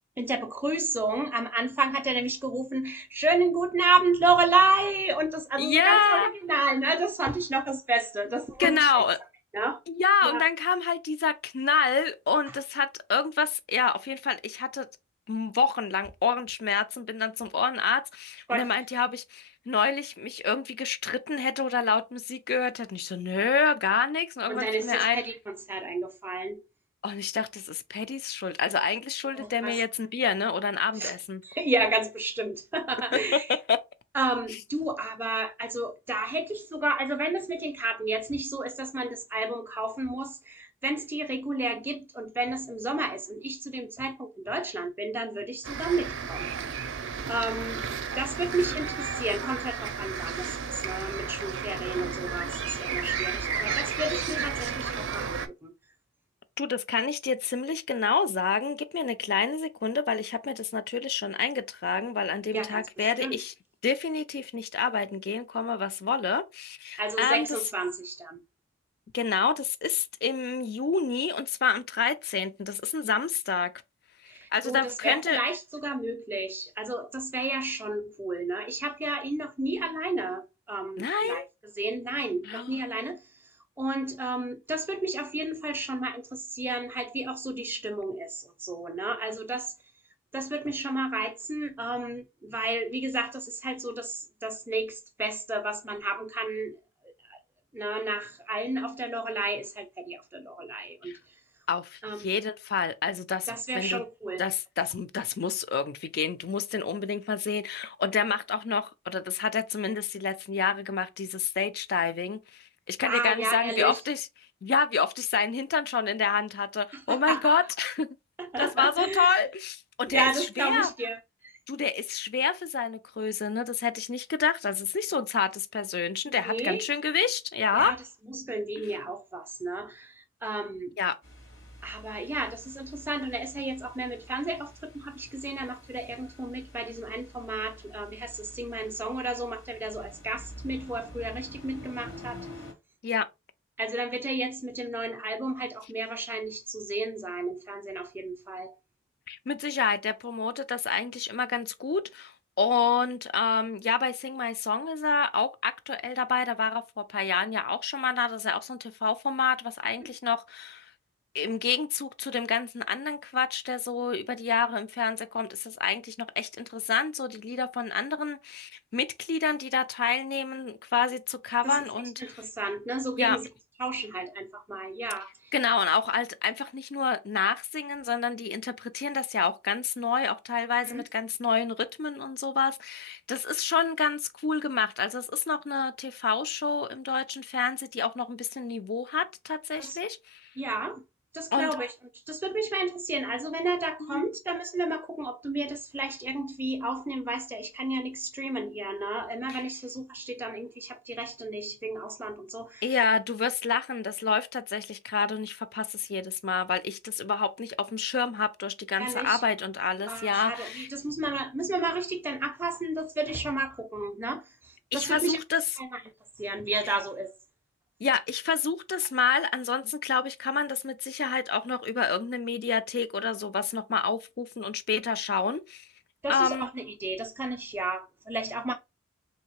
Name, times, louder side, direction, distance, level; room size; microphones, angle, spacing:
voice 1, 0.2-9.0 9.5-9.8 10.2-10.4 18.5-18.7 24.5-26.6 29.4-29.8 30.9-31.2 31.4-33.6 34.1-46.5 47.3-47.9 48.1-55.7 62.5-63.4 67.0-68.4 74.3-81.4 81.8-83.2 83.8-89.7 90.3-96.8 97.3-97.4 97.7-101.2 102.0-102.3 103.5-104.4 113.0-114.0 116.9-117.5 118.4-119.3 120.1-121.2 126.3-126.9 127.7-128.0 128.3-130.9 131.8-142.5 143.8-148.8 160.0-160.1 171.6-171.8 172.2-173.5 173.8-175.5 180.8-181.0 189.8-190.0 190.6-191.0 191.3-191.9 192.3-202.9 209.0-209.4 210.1-215.4 215.8-216.0 216.4-217.3 226.2-228.7, right 2 dB, 10° right, 0.4 m, -31 dB
voice 2, 5.6-6.3 8.6-9.2 9.9-14.9 15.3-25.2 27.0-31.4 33.7-33.8 56.6-63.5 63.8-67.5 69.1-73.7 74.5-75.4 81.0-81.5 82.4-82.8 101.0-101.2 101.7-104.0 104.4-112.4 112.9-114.3 114.6-118.1 118.6-120.9 121.7-127.9 131.0-131.2 143.0-143.3 149.3-152.3 152.6-160.8 161.3-172.4 173.2-173.4 175.5-190.4 191.5-191.7 194.1-194.3 199.5-199.6 202.8-210.9 214.9-215.6 218.0-225.8 226.3-226.7, left 6 dB, 50° left, 0.4 m, -28 dB
sound 1, 45.6-55.5, right 6 dB, 75° right, 0.5 m, -33 dB
sound 2, 131.2-142.7, equal, 70° left, 1.3 m, -48 dB
3.5 x 2.7 x 3.0 m
head